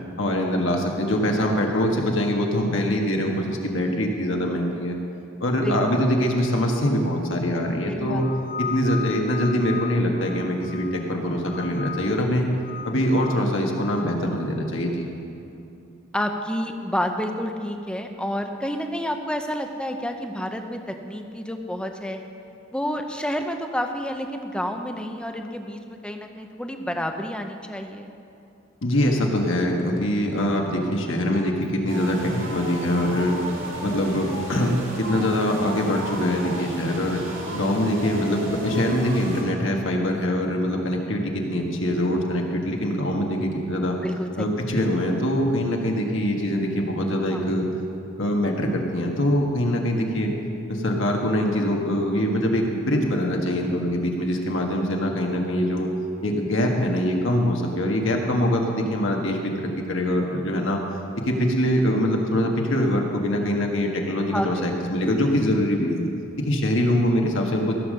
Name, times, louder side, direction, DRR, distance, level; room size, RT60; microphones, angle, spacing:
voice 1, 0.2-5.0 5.4-8.3 8.6-12.5 12.8-15.0 28.8-33.4 33.8-34.7 35.0-37.2 37.5-44.0 44.4-47.7 48.2-50.3 50.7-55.9 56.2-60.8 61.2-66.0 66.4-67.7, equal, 70° left, 1 dB, 1.6 m, -23 dB
voice 2, 5.6-6.1 7.9-8.2 16.1-22.2 22.7-28.1 44.0-44.5 47.3-47.4 64.3-64.7, equal, 5° left, 5 dB, 0.7 m, -29 dB
sound 1, 8.2-11.1 11.5-12.2 12.6-14.2, left 6 dB, 45° left, 0.4 m, -36 dB
sound 2, 31.9-39.4, right 1 dB, 70° right, 2.7 m, -34 dB
16.0 x 7.2 x 6.4 m, 2.7 s
head